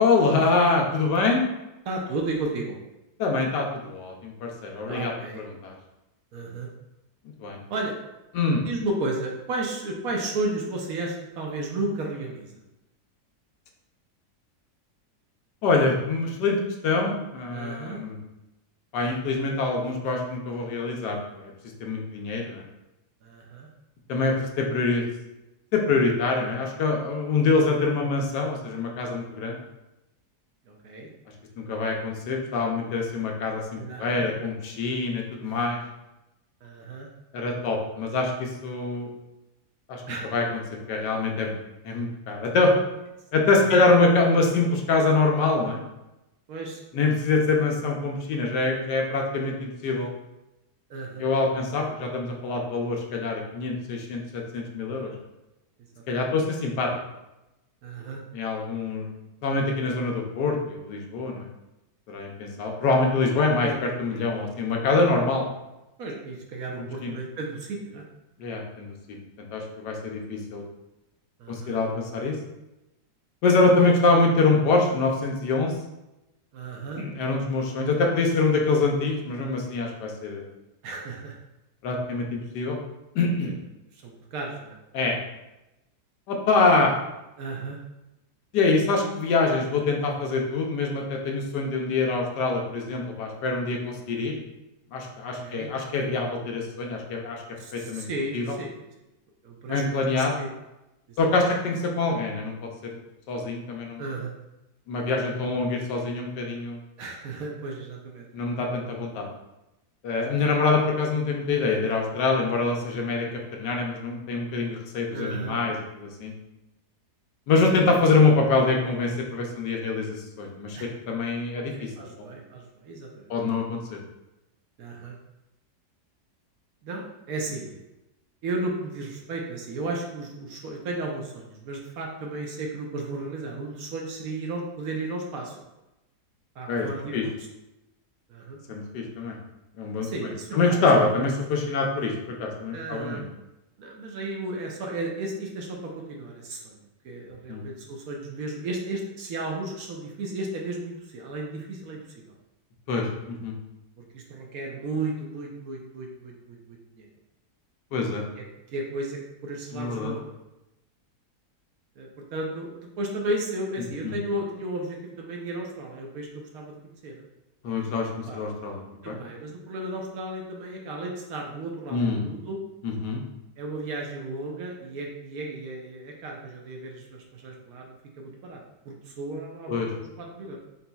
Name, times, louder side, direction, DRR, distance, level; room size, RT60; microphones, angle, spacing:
voice 1, 0.0-1.4 3.2-5.1 5.6-5.8 7.4-7.6 8.3-8.7 15.6-18.2 18.9-21.5 21.8-22.6 24.1-25.0 25.7-29.6 31.6-35.8 37.3-39.1 39.9-40.0 40.3-40.6 40.9-41.5 41.8-42.7 43.3-45.8 46.9-50.1 51.2-55.1 56.1-56.9 58.3-59.1 59.4-61.5 62.1-65.5 67.0-67.2 68.4-69.2 69.5-70.6 71.5-72.4 73.4-75.7 77.0-80.5 81.8-82.8 83.1-83.6 84.9-85.2 86.3-86.9 88.5-94.4 94.9-97.4 97.7-98.1 98.3-98.4 99.7-100.3 101.2-103.0 103.3-104.0 104.9-106.8 108.3-109.3 110.0-116.3 117.5-121.9 122.2-122.3 123.3-124.0 136.7-136.9 137.1-137.2 138.7-139.4 139.8-140.1 140.5-142.1 142.4-143.2 147.5-147.6 152.9-153.5 157.9-158.2 159.7-160.1 164.0-164.2 167.6-168.8 169.1-169.2 171.9-172.2 172.8-173.2 179.7-179.9, left 3 dB, 90° left, 1 dB, 1.3 m, -25 dB
voice 2, 1.9-2.8 4.9-5.4 6.3-6.7 7.7-8.0 8.6-12.6 17.5-18.0 22.3-22.5 23.2-23.7 28.0-28.2 30.7-31.1 33.8-34.3 36.6-37.1 40.1-40.3 43.6-43.8 46.5-46.8 50.9-51.3 54.8-55.2 56.0-56.3 57.8-58.2 63.6-64.2 66.0-68.0 71.4-71.7 76.5-77.1 80.8-81.4 83.9-84.8 87.4-87.8 95.4-95.7 97.6-98.7 99.4-100.5 101.1-101.2 101.4-101.5 104.0-104.3 107.0-108.3 110.1-110.4 115.1-115.6 120.7-120.9 121.7-123.3 124.8-125.1 126.8-127.8 128.4-135.6 136.5-137.5 138.3-138.6 140.0-140.8 142.7-143.2 143.8-146.8 147.0-152.2 154.0-157.1 158.4-160.3 162.0-167.2 168.3-168.4 169.0-172.6 173.6-180.6, right 2 dB, 65° right, 0 dB, 1.0 m, -34 dB
4.1 x 4.0 x 2.3 m, 0.95 s
omnidirectional pair, 1.8 m